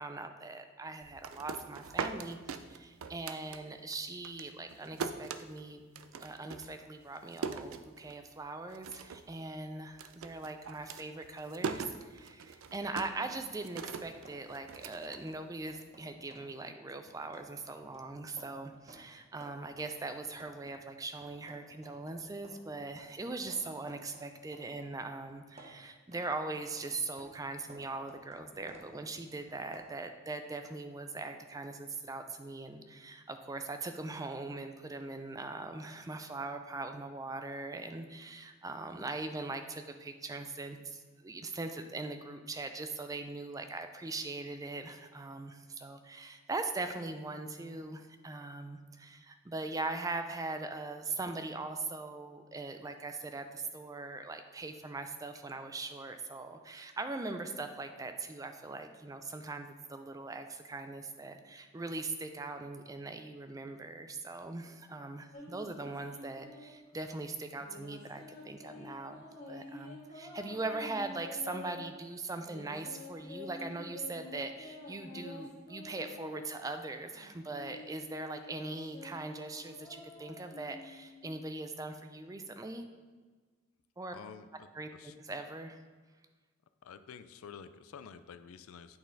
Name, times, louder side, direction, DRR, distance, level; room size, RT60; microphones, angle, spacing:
voice 1, 0.0-5.8 6.2-82.8 84.0-84.1 84.7-85.8, right 3 dB, 15° right, 7 dB, 0.4 m, -41 dB
sound 1, 1.0-4.0 4.2-8.4 8.7-9.3 9.6-15.8, right 5 dB, 80° right, 0.4 m, -41 dB
sound 2, 13.2-15.0 15.3-16.6 17.1-20.9 21.2-25.0 25.3-29.9, right 2 dB, 30° right, 0.8 m, -58 dB
sound 3, 65.3-66.9 67.5-71.9 72.4-76.6 77.1-81.4, left 2 dB, 35° left, 2.0 m, -48 dB
voice 2, 84.1-85.2 86.8-89.0, left 6 dB, 85° left, 12 dB, 0.4 m, -50 dB
8.7 x 4.1 x 4.0 m, 1.4 s
head